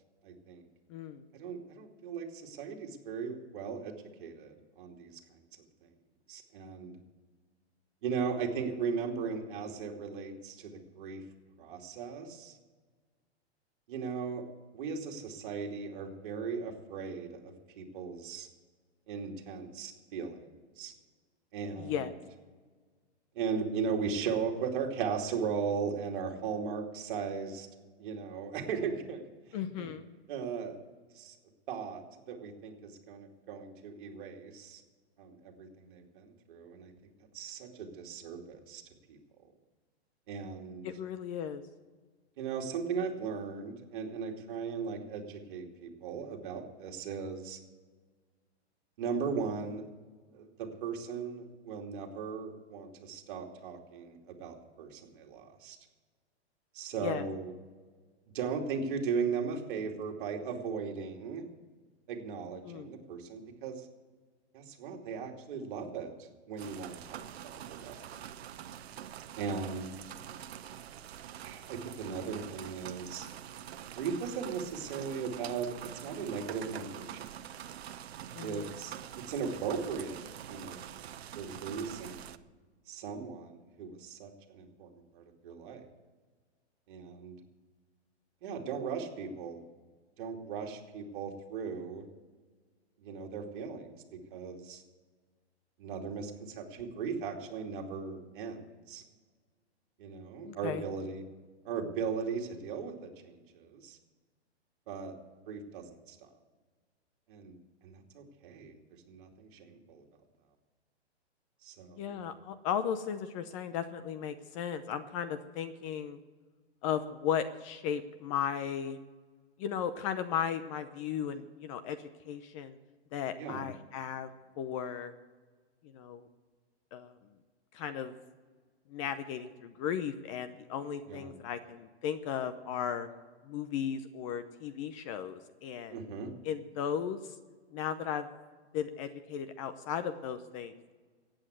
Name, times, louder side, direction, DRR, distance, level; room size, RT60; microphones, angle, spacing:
voice 1, 0.2-0.7 1.3-5.9 6.3-7.0 8.0-11.2 11.6-12.6 13.9-14.4 14.7-18.5 19.1-20.5 20.8-20.9 21.5-22.1 23.3-27.7 28.0-29.9 30.3-30.8 31.1-31.4 31.7-34.8 35.2-38.8 39.1-39.2 40.3-40.9 42.4-47.6 49.0-49.8 50.3-55.8 56.7-57.5 58.3-61.4 62.1-63.9 64.5-68.2 69.4-70.1 71.4-73.3 74.0-77.3 78.4-78.9 79.3-80.2 80.5-81.1 81.3-82.4 82.9-85.9 86.9-87.4 88.4-89.6 90.2-92.0 93.0-94.0 94.3-94.8 95.8-99.0 100.0-101.2 101.6-104.0 104.9-105.1 105.5-106.3 107.3-108.8 109.1-110.1 111.6-112.2 123.4-123.6 131.1-131.3 135.9-136.3, right 6 dB, 50° right, 2 dB, 2.7 m, -38 dB
voice 2, 0.9-1.2 21.8-22.1 29.5-30.1 40.8-41.6 57.0-57.2 62.6-62.9 78.3-78.7 100.4-100.8 111.9-116.2 116.8-119.0 119.6-122.8 123.1-125.1 125.9-126.3 126.9-127.2 127.7-128.1 128.9-133.1 133.4-135.9 136.4-137.2 137.7-138.3 138.7-140.9, left 8 dB, 30° left, 11 dB, 0.7 m, -36 dB
sound 1, 66.6-82.4, right 10 dB, 65° right, 0.9 m, -45 dB
15.0 x 8.9 x 8.3 m, 1.4 s
hypercardioid pair, 145°, 33 cm